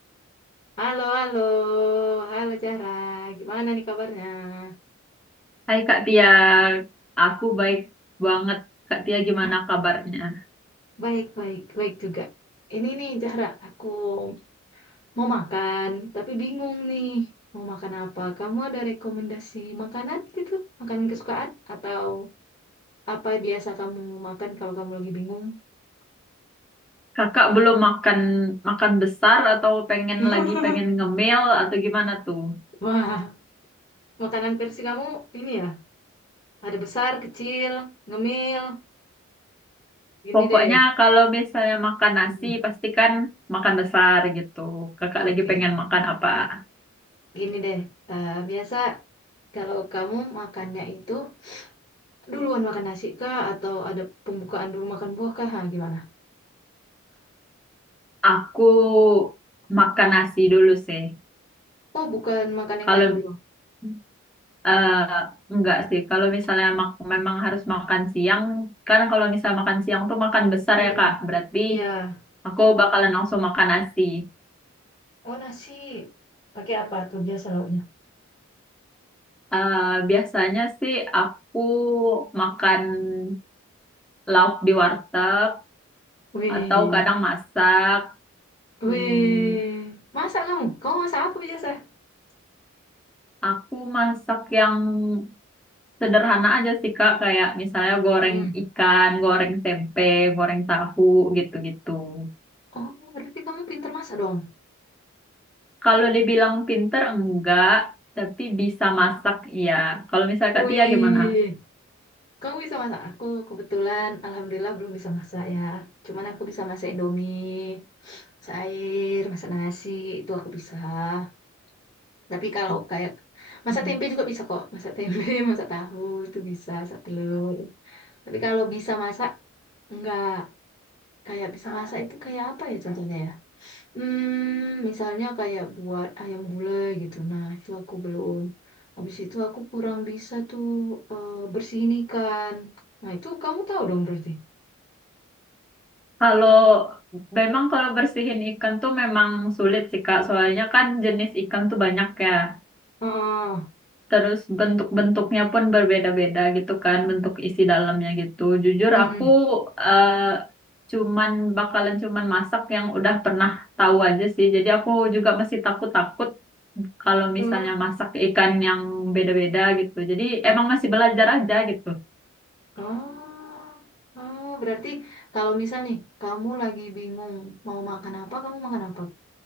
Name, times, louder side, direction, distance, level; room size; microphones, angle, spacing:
voice 1, 0.8-4.8 9.4-9.6 11.0-12.3 12.7-14.4 14.7-14.9 15.1-22.3 23.1-25.6 30.2-30.8 32.8-33.4 34.2-35.8 36.6-38.8 40.2-40.8 42.3-42.5 45.2-45.6 47.3-49.0 49.5-51.7 52.3-56.1 61.9-63.3 70.8-71.1 71.7-72.2 75.2-76.1 76.5-77.9 86.3-87.0 88.8-91.9 98.2-98.5 102.7-104.5 110.6-111.6 112.4-121.3 122.3-129.4 129.9-130.5 131.2-138.5 139.0-142.7 143.0-144.4 153.0-153.7 158.9-159.3 167.4-167.7 172.8-173.8 174.1-179.1, equal, 30° left, 1.4 m, -28 dB
voice 2, 5.7-6.8 7.2-7.8 8.2-8.6 8.9-10.4 27.1-32.6 40.3-46.6 58.2-59.3 59.7-61.1 62.9-63.2 63.8-64.0 64.6-71.8 72.4-74.3 79.5-83.4 84.3-85.6 86.5-88.1 88.9-89.5 93.4-95.3 96.0-102.3 105.8-111.3 123.7-123.9 146.2-152.6 154.1-160.5 160.9-166.3 166.8-172.0, equal, 5° left, 1.1 m, -21 dB
4.1 x 3.0 x 2.3 m
head